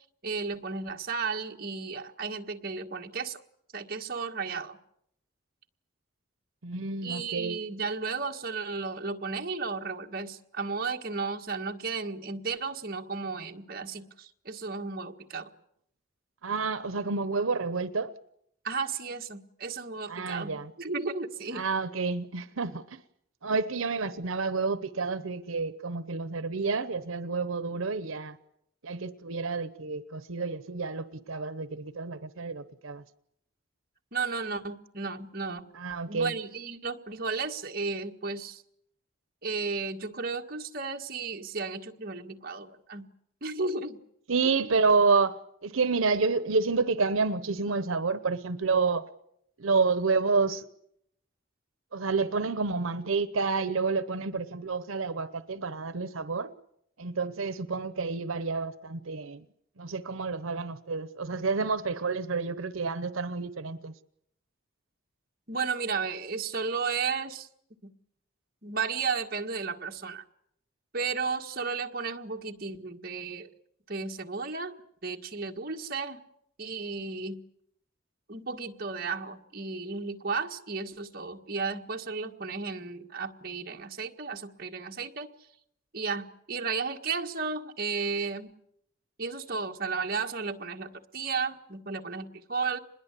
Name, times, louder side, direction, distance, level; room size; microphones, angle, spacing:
voice 1, 0.2-3.4 3.7-4.8 7.0-15.5 18.6-21.6 34.1-35.7 36.1-38.6 39.4-43.1 43.4-44.0 65.5-67.5 67.8-67.9 68.6-70.2 70.9-73.5 73.9-74.7 75.0-76.2 76.6-77.4 78.3-85.3 85.9-88.5 89.2-92.8, right 4 dB, 45° right, 1.7 m, -34 dB
voice 2, 6.6-7.6 16.4-18.1 20.1-20.7 21.5-23.0 23.4-28.4 28.8-33.0 35.7-36.3 44.3-49.0 49.6-50.7 51.9-56.5 57.0-59.4 59.8-63.9, right 4 dB, 90° right, 0.9 m, -29 dB
26.0 x 21.5 x 8.3 m
head